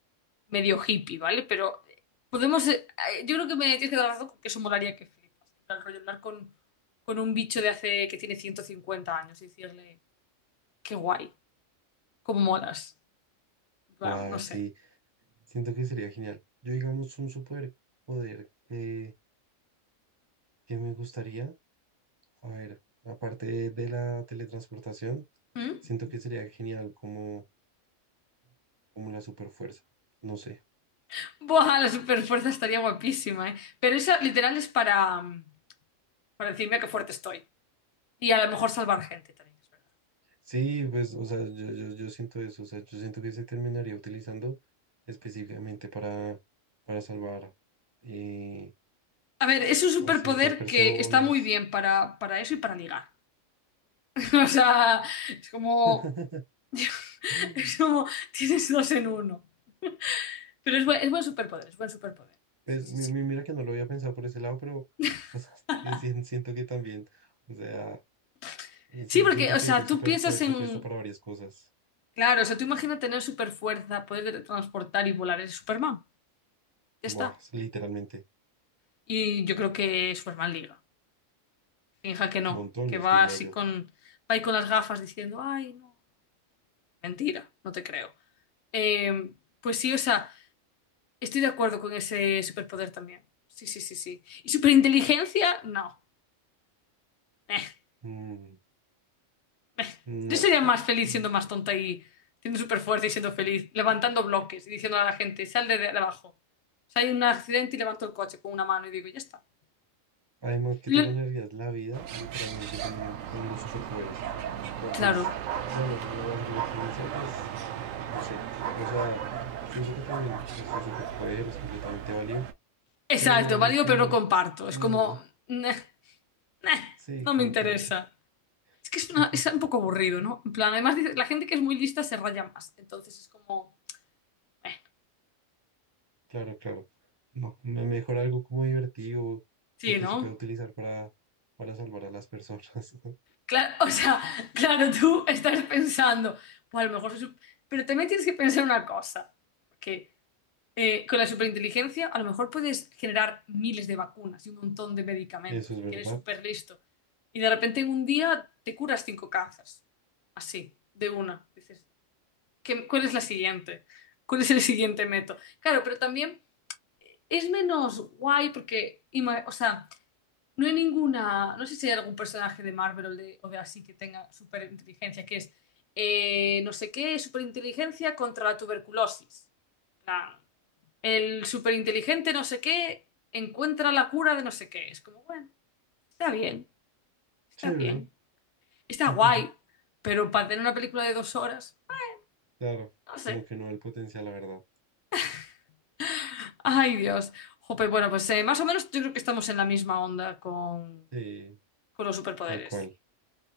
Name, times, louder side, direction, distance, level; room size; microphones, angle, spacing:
voice 1, 0.5-1.8 2.3-5.0 5.7-6.5 7.1-9.9 10.8-11.3 12.3-12.9 14.0-14.5 25.6-25.8 31.1-35.4 36.4-37.4 38.2-39.2 49.4-53.0 54.2-56.0 56.7-59.4 59.8-62.2 65.0-65.3 65.7-66.0 68.4-68.7 69.1-70.8 72.2-76.0 77.0-77.3 79.1-80.7 82.0-82.6 82.9-83.8 84.3-85.9 87.0-88.1 88.7-89.3 89.6-90.3 91.2-93.2 93.6-95.9 97.5-97.7 99.8-100.0 100.3-102.0 102.4-106.2 107.0-109.2 110.9-111.1 114.9-115.3 123.1-125.2 125.5-125.8 126.6-126.9 127.3-128.1 128.9-132.7 132.9-133.7 134.6-134.8 139.8-140.3 143.5-147.3 147.7-149.3 149.8-150.0 150.8-155.6 155.9-156.6 157.3-159.5 160.4-160.7 161.0-161.4 162.6-163.8 164.3-166.4 167.3-169.9 170.6-174.3 174.5-175.5 176.0-179.2 180.1-180.4 181.0-183.0 183.3-185.0 185.3-185.5 186.2-186.6 187.6-188.0 188.9-189.5 190.0-192.2 193.1-193.4 195.1-195.5 196.0-201.0 202.0-202.7, left 8 dB, 65° left, 0.9 m, -27 dB
voice 2, 14.0-14.7 15.5-17.7 18.1-19.1 20.7-21.5 22.4-22.8 23.0-25.2 25.8-27.4 29.0-29.8 30.2-30.6 40.5-44.6 45.1-46.4 46.9-47.5 48.0-48.7 50.0-51.3 55.8-56.4 57.3-57.7 62.7-64.8 65.3-65.5 65.8-68.0 68.9-71.6 77.1-78.2 82.5-83.5 98.0-98.6 100.1-100.4 101.0-101.2 110.4-114.2 114.8-115.2 115.6-117.5 118.1-118.4 118.7-119.2 119.7-122.5 123.2-124.2 124.7-125.2 127.1-127.8 129.2-129.4 136.3-136.8 137.3-139.4 139.9-141.1 141.6-143.1 155.5-156.2 187.6-188.1 189.1-189.3 192.6-192.9 193.3-194.6 201.1-201.6 202.5-202.9, right 4 dB, 30° right, 0.5 m, -34 dB
sound 1, 111.9-122.5, right 9 dB, 90° right, 1.0 m, -35 dB
3.4 x 2.8 x 2.6 m
omnidirectional pair, 1.4 m